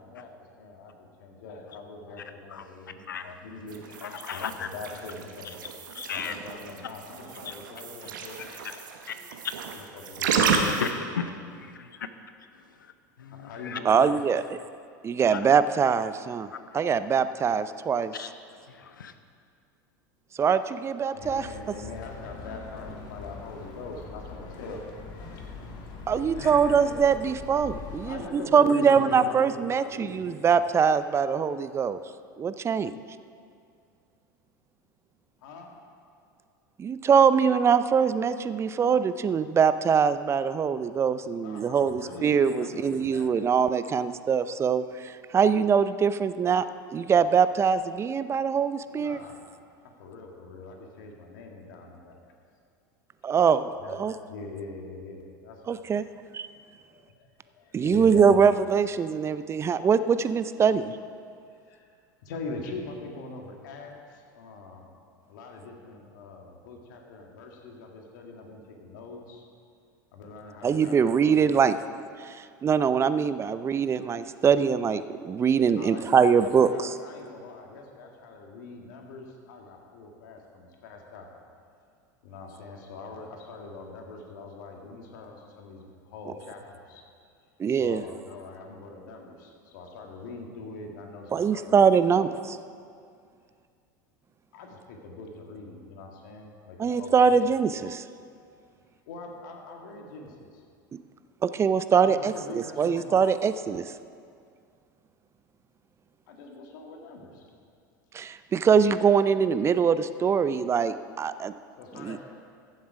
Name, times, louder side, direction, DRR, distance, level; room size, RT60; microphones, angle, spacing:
voice 1, 0.0-3.8 4.3-5.6 5.9-8.8 9.1-9.3 9.7-10.3 11.1-11.3 13.3-14.2 21.1-24.8 26.3-27.2 28.0-30.7 35.4-35.7 41.4-43.3 48.9-49.4 50.0-52.2 53.8-55.9 56.9-58.5 61.5-61.9 62.2-64.9 65.3-69.5 70.1-71.6 75.8-81.3 82.2-87.0 87.7-91.8 92.1-92.2 94.5-97.4 99.1-100.6 102.0-103.4 106.3-107.4 111.8-112.2, left 3 dB, 70° left, 1 dB, 2.0 m, -42 dB
voice 2, 2.5-3.4 4.0-4.7 5.9-6.4 7.4-7.5 8.0-8.1 8.5-9.2 9.4-9.5 10.2-10.4 10.7-11.3 11.6-12.1 12.5-12.9 13.2-13.8 15.3-15.5 16.5-16.8 18.1-18.3 18.6-19.1, left 7 dB, 90° left, 10 dB, 0.7 m, -36 dB
sound 1, 3.7-10.9, right 5 dB, 80° right, 1.1 m, -31 dB
voice 3, 13.8-14.4 15.0-16.5 16.7-18.1 20.4-21.5 26.1-32.0 32.4-32.9 36.8-49.2 53.2-54.1 55.7-56.1 56.3-56.5 57.7-60.9 70.6-71.8 72.2-76.7 87.6-88.0 91.3-92.3 96.8-98.0 101.4-103.9 108.1-111.5 112.0-112.2, right 6 dB, 25° right, 13 dB, 0.5 m, -23 dB
sound 2, 21.2-28.3, left 4 dB, 45° left, 1.9 m, -42 dB
15.0 x 7.3 x 4.8 m, 2.2 s
hypercardioid pair, 90°, 10 cm